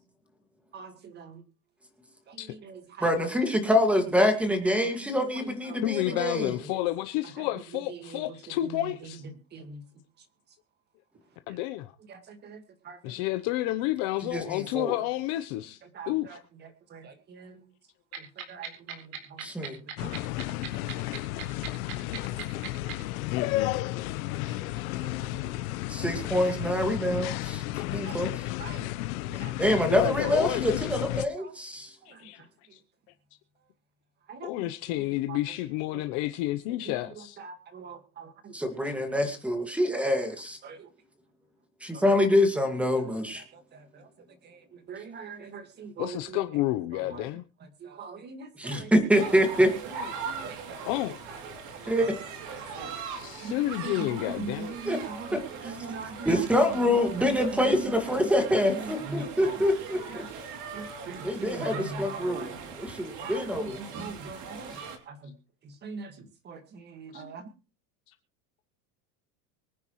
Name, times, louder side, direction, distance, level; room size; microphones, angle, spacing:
voice 1, 0.7-1.4 2.3-3.1 3.5-3.8 4.2-4.6 5.0-5.8 6.1-6.4 6.7-6.9 7.4-7.5 7.7-9.8 11.5-11.6 12.1-13.3 15.9-17.6 18.2-20.2 20.6-20.7 21.2-21.3 21.9-22.0 22.3-22.4 24.5-25.7 26.0-26.1 26.4-26.7 28.0-28.2 28.6-28.9 29.3-29.8 30.2-30.6 30.9-31.0 31.4-31.5 32.0-32.8 34.3-34.7 35.3-35.4 35.9-36.0 36.7-38.6 40.6-40.9 41.9-42.1 43.0-46.4 46.9-47.3 47.6-48.9 49.6-50.1 50.5-50.9 51.3-51.4 52.0-52.1 52.5-52.9 53.4-57.9 58.3-59.6 60.1-60.3 60.7-62.8 63.2-64.8 65.1-65.4 65.6-67.5, right 4 dB, 25° right, 1.8 m, -43 dB
voice 2, 3.0-6.5 14.2-14.9 19.4-19.8 25.9-27.6 27.9-28.3 29.6-31.9 38.5-40.6 41.8-43.4 48.6-49.7 51.9-52.1 54.9-55.0 55.6-55.7 56.2-60.2 61.2-62.5 62.8-63.8, left 1 dB, 5° right, 1.9 m, -25 dB
voice 3, 5.8-9.2 11.5-11.9 13.0-15.8 16.1-16.4 23.3-24.1 29.9-30.7 32.1-32.4 32.7-32.8 34.4-37.4 46.0-47.4 50.9-51.2 52.7-52.8 53.2-54.8 64.7-64.9 67.1-67.2, left 16 dB, 45° left, 0.8 m, -30 dB
sound 1, 18.1-22.9, right 9 dB, 80° right, 4.3 m, -37 dB
sound 2, 20.0-31.3, left 16 dB, 80° left, 0.9 m, -33 dB
sound 3, 49.1-65.0, right 5 dB, 45° right, 3.0 m, -40 dB
24.0 x 9.6 x 3.1 m
supercardioid pair, 165°, 42 cm